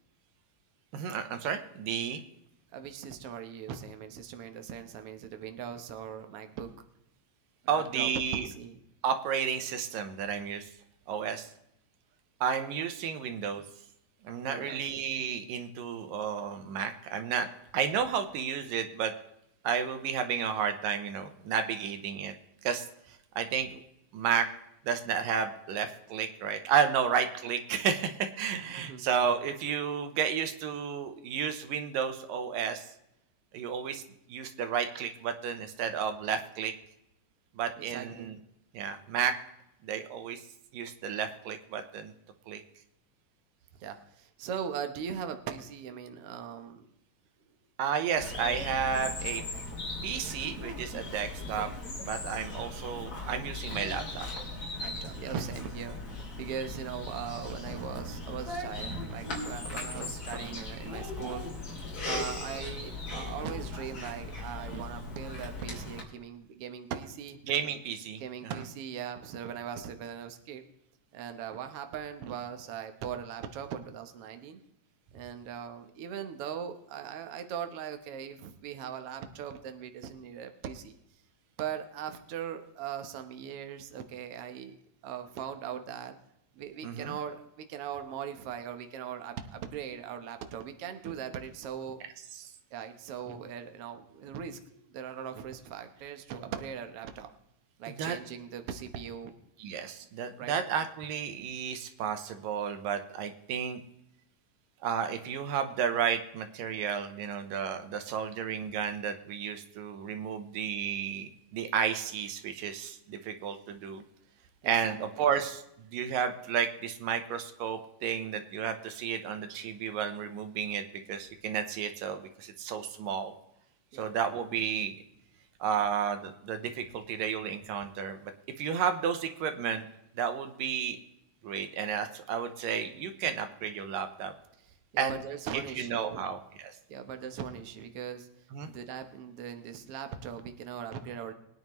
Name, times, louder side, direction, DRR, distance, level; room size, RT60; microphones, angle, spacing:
voice 1, 0.9-2.2 7.7-8.4 9.0-10.7 11.1-11.5 12.4-13.6 14.2-17.5 17.7-19.1 19.6-22.3 22.6-22.9 23.4-23.8 24.1-24.5 24.9-32.9 33.5-34.0 34.3-36.7 37.6-38.4 38.7-39.4 39.8-40.4 40.7-42.1 42.5-42.6 47.8-49.4 50.0-51.7 52.0-54.3 59.9-60.1 67.5-68.2 86.8-87.2 92.4-92.5 98.0-98.2 99.6-103.8 104.8-114.0 114.6-115.6 115.9-123.3 123.9-124.9 125.6-128.3 128.6-129.9 130.2-131.0 131.4-134.3 135.0-135.2 135.8-136.4 136.6-136.8 138.5-138.7, right 7 dB, 80° right, 8 dB, 2.7 m, -32 dB
voice 2, 2.7-6.7 7.7-8.8 14.4-14.9 28.7-29.0 37.9-38.3 43.8-46.9 54.8-61.5 62.0-67.4 68.2-70.6 71.1-74.6 75.1-81.0 81.6-84.8 85.0-86.2 86.5-92.0 92.7-97.3 97.8-99.3 100.4-100.5 114.8-115.3 123.9-124.1 134.9-136.2 136.9-138.3 138.6-141.3, right 8 dB, 65° right, 7 dB, 1.5 m, -40 dB
Bird vocalization bird call bird song, 48.2-66.0, left 2 dB, 35° left, 3.3 m, -38 dB
22.5 x 9.6 x 3.1 m, 0.80 s
omnidirectional pair, 3.9 m